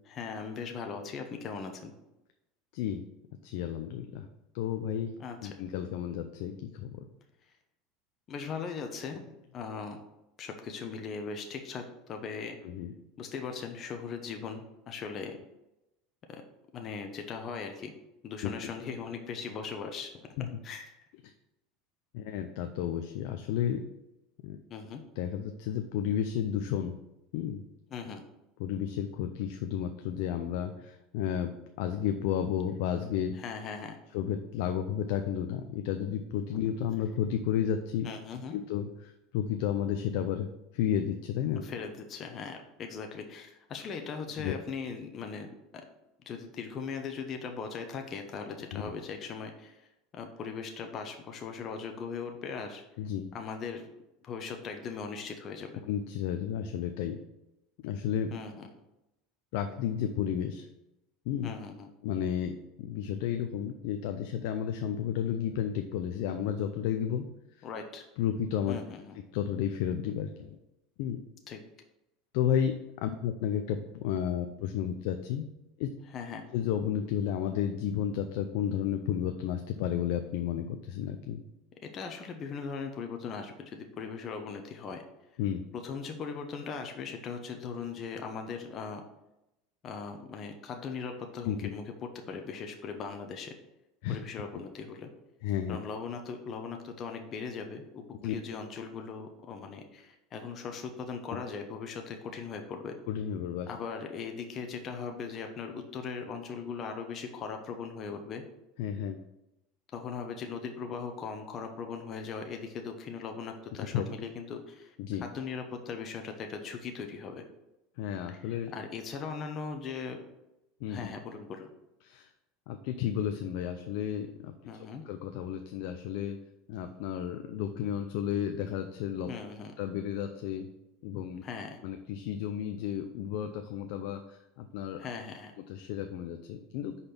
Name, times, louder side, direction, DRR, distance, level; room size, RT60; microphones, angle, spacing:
voice 1, 0.1-1.9 5.2-5.6 8.3-9.2 9.5-10.0 10.4-12.6 13.2-15.4 16.3-16.4 16.7-17.9 18.2-20.3 20.6-21.0 24.7-25.0 27.9-28.2 33.3-34.0 38.0-38.6 41.6-45.8 46.3-49.9 50.1-52.8 53.3-53.9 54.2-55.8 58.3-58.7 61.4-61.9 67.6-68.0 68.7-69.2 71.5-71.6 76.1-76.4 81.8-85.0 85.7-89.0 89.8-93.5 94.1-95.1 95.7-103.0 103.7-108.4 109.9-114.9 115.2-117.4 118.3-120.2 120.9-121.7 124.7-125.0 129.3-129.7 131.4-131.8 135.0-135.5, left 5 dB, 40° left, 4 dB, 0.8 m, -39 dB
voice 2, 3.4-4.3 4.5-5.1 5.4-7.0 12.6-12.9 18.6-18.7 20.4-20.5 21.2-21.3 22.1-23.8 24.4-24.6 25.2-27.0 27.3-27.6 28.6-31.5 31.8-33.3 34.1-38.1 38.5-40.5 40.7-41.6 44.4-44.5 48.7-48.8 53.0-53.3 55.9-57.2 57.8-58.3 59.5-60.7 61.3-61.5 62.0-62.5 62.8-67.2 68.2-68.8 69.3-70.6 71.0-71.2 72.3-72.7 73.0-75.5 75.8-75.9 76.5-81.4 85.4-85.6 91.4-91.6 94.0-94.2 95.4-95.8 98.2-98.3 103.1-103.7 108.8-109.2 113.9-114.0 115.0-115.2 118.0-118.7 120.8-121.1 122.0-122.3 122.7-124.5 124.8-126.4 126.7-129.3 129.8-130.7 131.0-131.4 131.8-135.0 135.7-137.0, left 9 dB, 70° left, 7 dB, 0.5 m, -32 dB
5.2 x 4.1 x 5.8 m, 0.92 s
supercardioid pair, 110°, 0 cm